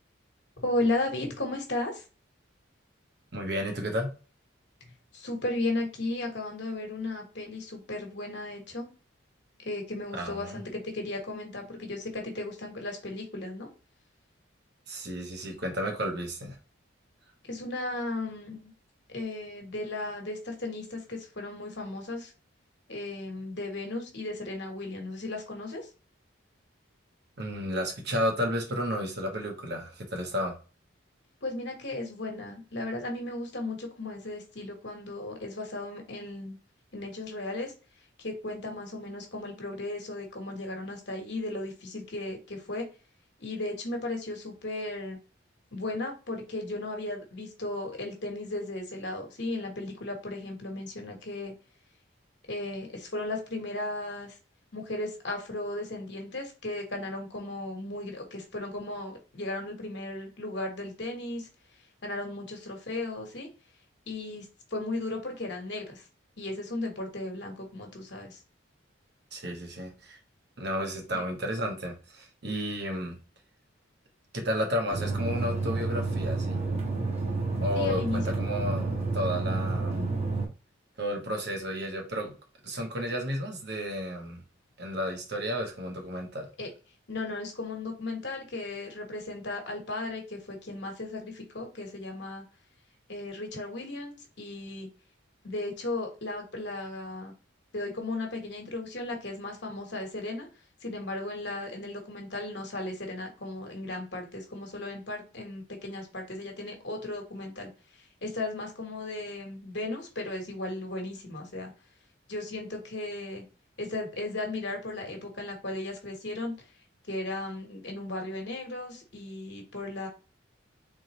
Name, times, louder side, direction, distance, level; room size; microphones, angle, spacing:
voice 1, 0.6-2.0 5.1-8.9 9.6-13.7 17.5-18.7 19.1-22.3 22.9-25.8 31.4-36.6 36.9-37.7 38.2-42.9 43.4-45.2 45.7-51.5 52.5-54.3 54.7-61.5 62.0-63.5 64.1-66.0 66.4-68.4 71.1-71.2 77.7-78.2 86.6-86.7 87.1-92.4 93.1-94.9 95.4-97.3 97.7-100.5 100.8-107.7 108.0-111.7 112.3-113.4 113.8-116.5 117.1-120.1, left 2 dB, 55° left, 1.3 m, -35 dB
voice 2, 3.3-4.1 10.2-10.6 14.9-16.6 27.4-30.6 69.3-70.2 70.6-73.2 74.3-76.6 77.6-80.0 81.0-82.3 82.6-84.4 84.8-86.5, equal, 55° right, 1.2 m, -32 dB
sound 1, 74.9-80.5, right 3 dB, 30° right, 1.0 m, -30 dB
3.9 x 3.6 x 3.0 m
head